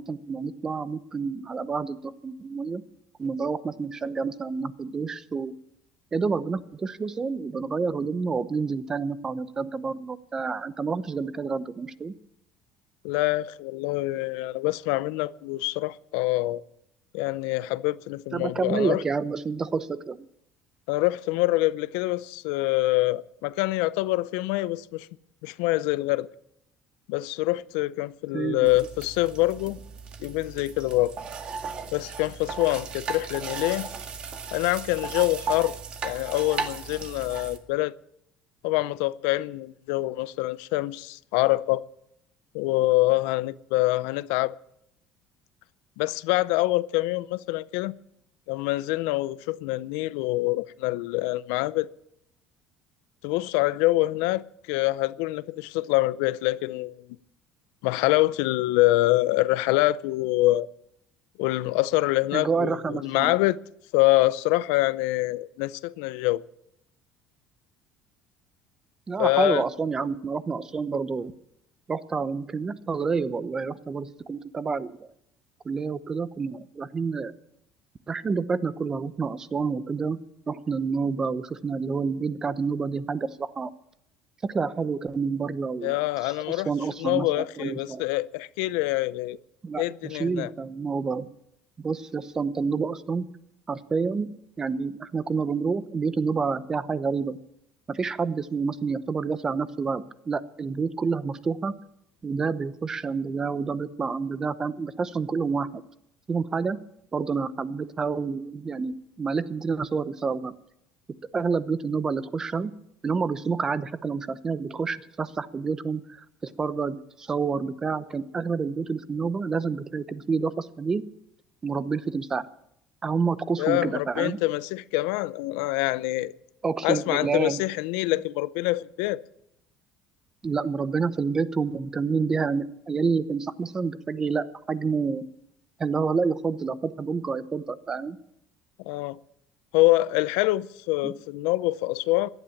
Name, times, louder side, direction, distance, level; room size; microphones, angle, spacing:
voice 1, 0.0-2.8 3.2-5.5 6.1-12.1 18.3-20.2 28.3-28.7 62.3-63.4 69.1-71.3 71.9-75.1 75.6-77.3 78.1-80.2 80.5-83.7 84.5-85.9 86.2-88.0 89.6-91.3 91.8-93.3 93.7-97.4 97.9-101.7 102.2-105.7 106.3-106.8 107.1-110.5 111.3-112.7 113.0-121.0 121.6-122.4 123.0-124.4 126.6-127.6 130.4-135.2 135.8-138.2 141.0-141.1, right 5 dB, 25° right, 0.8 m, -28 dB
voice 2, 13.0-16.6 17.1-19.0 20.9-25.1 25.4-26.3 27.1-29.8 30.2-31.1 31.9-33.9 34.5-35.7 36.0-37.9 38.6-41.8 42.5-44.5 46.0-47.9 48.5-51.9 53.2-56.9 57.8-60.7 61.4-63.6 63.9-66.4 69.2-69.6 85.8-86.7 87.0-89.4 89.8-90.5 123.6-126.3 126.8-129.2 138.8-139.2 139.7-142.3, left 19 dB, 90° left, 0.6 m, -25 dB
sound 1, 28.6-37.6, right 5 dB, 45° right, 2.0 m, -36 dB
17.0 x 11.5 x 7.2 m
cardioid pair, 125°, 2 cm